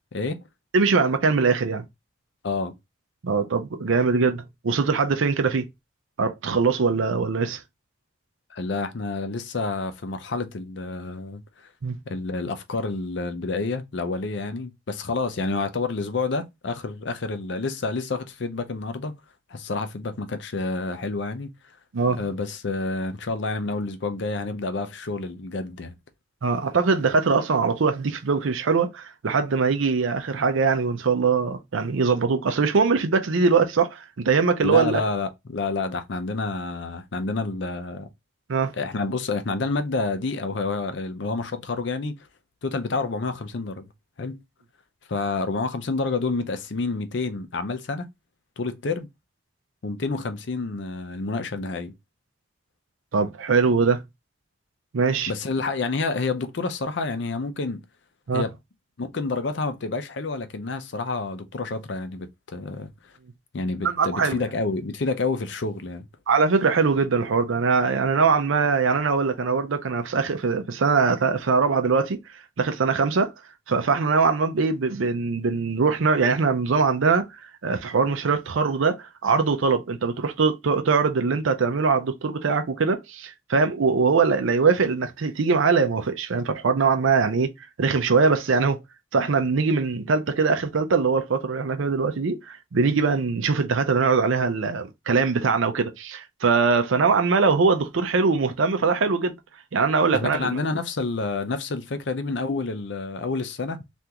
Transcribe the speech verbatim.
ايه. تمشي مع المكان من الاخر يعني. اه. اه طب جامد جدا، وصلت لحد فين كده فيه؟ عرفت تخلصوا ولا ولا لسه؟ لا احنا لسه في مرحلة ال مم. ال الافكار ال- البدائية الاولية يعني، بس خلاص يعني هو يعتبر الاسبوع ده اخر اخر ال... لسه لسه واخد فيدباك النهاردة. الصراحة الفيدباك ما كانتش آه، حلوة يعني. اه. آه، بس آه، ان شاء الله يعني من اول الاسبوع الجاي هنبدأ بقى في الشغل الجد يعني. آه، اعتقد الدكاتره اصلا على طول هتديك فيدباك مش حلوه لحد ما يجي اخر حاجه يعني، وان شاء الله يعني يظبطوك. اصل مش مهم الفيدباكس دي دلوقتي صح؟ انت يهمك اللي هو لا لا ال- لا لا لا، ده احنا عندنا احنا عندنا ال... اه. احنا بص احنا عندنا المادة دي او هو اللي هو مشروع التخرج يعني. التوتال بتاعه أربعمائة وخمسين درجة. حلو. ف أربعمائة وخمسين درجة دول متقسمين مئتين أعمال سنة طول الترم، و250 المناقشة النهائية. طب حلو ده. ماشي. بس الح... يعني هي هي الدكتورة الصراحة يعني هي ممكن هي اه. ممكن درجاتها ما بتبقاش حلوة، لكنها الصراحة دكتورة شاطرة يعني بت يعني الكلام بت... معاكم حلو بتفيدك يعني. قوي بتفيدك قوي في الشغل يعني. على فكره حلو جدا الحوار ده، انا يعني نوعا ما يعني، انا اقول لك انا برضك انا في اخر في في السنه في سنه رابعه دلوقتي، داخل سنه خمسه. ف- فاحنا نوعا ما بايه ب- بن بنروح ن- يعني احنا النظام عندنا آه، في حوار مشاريع التخرج ده عرض وطلب. انت بتروح ت- ت- تعرض اللي انت هتعمله على الدكتور بتاعك وكده، فاهم؟ و- وهو لا لا يوافق انك ت- تيجي معاه لا يوافقش، فاهم؟ فالحوار نوعا ما يعني ايه رخم شويه بس يعني اهو. فاحنا بنيجي من ثالثه كده اخر ثالثه اللي هو الفتره اللي احنا فيها دلوقتي دي، بنيجي بقى نشوف الدكاتره نعرض عليها الكلام بتاعنا وكده. ف... فنوعا ما لو هو الدكتور حلو ومهتم فده حلو جدا. يعني انا اقول لك احنا انا كان عندنا دلوقتي. نفس ال... نفس الفكرة دي من اول ال... اول السنة.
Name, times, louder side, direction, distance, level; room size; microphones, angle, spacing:
voice 1, 0.1-0.4 2.4-2.8 8.5-11.4 12.1-19.1 19.5-21.5 22.0-25.9 34.6-38.1 38.8-42.2 42.6-43.9 44.2-44.4 45.1-48.1 48.6-49.1 49.8-51.9 55.3-57.8 58.3-58.5 59.0-62.9 63.5-66.1 100.1-103.8, left 3 dB, 60° left, 0.6 m, -28 dB
voice 2, 0.7-1.8 3.2-5.7 6.2-7.6 11.8-12.0 21.9-22.2 26.4-35.0 38.5-38.7 53.1-54.0 54.9-55.3 58.3-58.4 63.8-64.4 66.3-73.3 73.7-87.5 87.8-88.8 89.1-99.3 99.7-100.6, right 4 dB, 80° right, 0.5 m, -22 dB
3.5 x 2.5 x 2.8 m
head